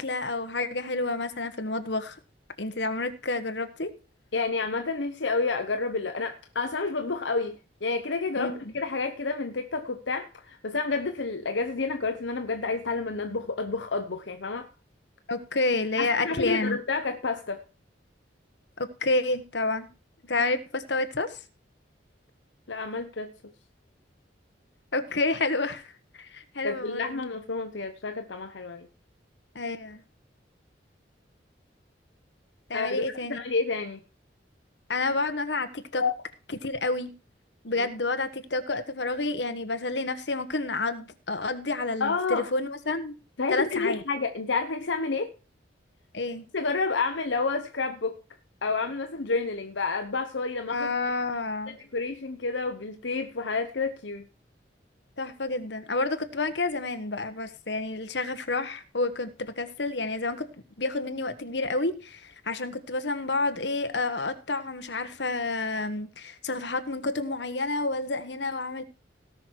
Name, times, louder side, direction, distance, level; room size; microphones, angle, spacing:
voice 1, 0.0-2.2 2.6-3.9 8.4-8.7 15.3-16.8 18.8-19.9 20.2-21.4 24.9-27.3 29.5-30.0 32.7-33.4 34.9-36.0 36.6-37.1 37.6-43.1 43.5-44.0 46.1-46.4 50.7-51.8 55.2-60.5 60.8-68.8, left 3 dB, 65° left, 1.4 m, -29 dB
voice 2, 4.3-14.7 16.0-17.6 22.7-23.5 26.6-28.9 32.7-33.0 33.3-34.0 36.0-36.1 37.8-37.9 42.0-42.4 43.4-45.3 46.5-48.2 48.6-50.9 51.9-54.3, left 4 dB, 80° left, 1.0 m, -29 dB
18.0 x 6.1 x 4.7 m
head